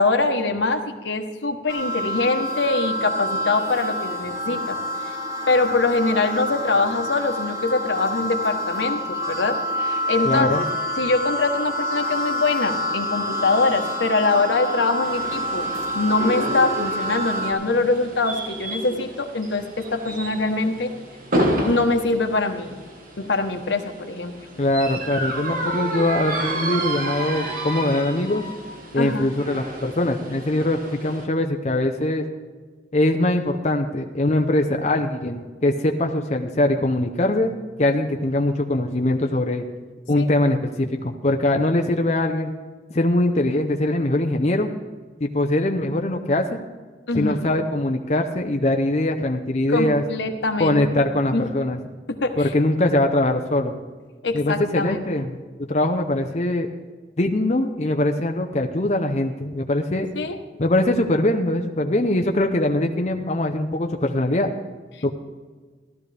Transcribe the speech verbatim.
y demás, y que es súper inteligente y capacitado para lo que se necesita. Pero por lo general no se trabaja solo, sino que se trabaja en departamentos, ¿verdad? Entonces, claro, si yo contrato a una persona que es muy buena en computadoras, pero a la hora de trabajo en equipo no me está funcionando ni dando los resultados que yo necesito, entonces esta persona realmente no me sirve para mí, para mi empresa, por ejemplo. Claro, claro. Yo me acuerdo yo a un libro llamado Cómo ganar amigos e influir sobre las personas. En ese libro explica muchas veces que a veces es más importante en una empresa alguien que sepa socializar y comunicarse que alguien que tenga mucho conocimiento sobre un sí. tema en específico. Porque no le sirve a alguien ser muy inteligente, ser el mejor ingeniero, tipo ser el mejor en lo que hace, uh-huh. si no sabe comunicarse y dar ideas, transmitir ideas, conectar con las personas. Porque nunca se va a trabajar solo. Me parece excelente. Tu trabajo me parece digno y me parece algo que ayuda a la gente. Me parece ¿Sí? me parece súper bien, me parece súper bien, y eso creo que también define, vamos a decir, un poco su personalidad.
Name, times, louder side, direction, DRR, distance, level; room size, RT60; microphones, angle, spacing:
voice 1, 0.0-4.8 5.5-9.6 9.8-10.6 11.0-20.9 21.6-22.8 23.2-24.4 28.9-29.4 40.2-40.3 47.1-47.5 49.7-50.8 51.3-51.4 52.1-52.5 54.2-55.0 60.1-60.4, left 3 dB, 90° left, 5 dB, 1.1 m, -23 dB
sound 1, 1.7-17.5, equal, 20° right, 2.0 m, -27 dB
voice 2, 10.2-10.6 24.6-28.4 28.9-32.3 32.9-39.6 40.1-42.5 42.9-44.7 45.2-46.6 47.1-50.0 50.6-51.8 52.4-53.7 54.3-55.4 55.7-56.7 57.2-60.1 60.6-64.5 65.0-65.1, left 1 dB, 40° left, 4 dB, 0.6 m, -22 dB
sound 2, 15.0-31.3, right 1 dB, 50° right, 1.4 m, -30 dB
15.5 x 12.0 x 3.4 m, 1.4 s
head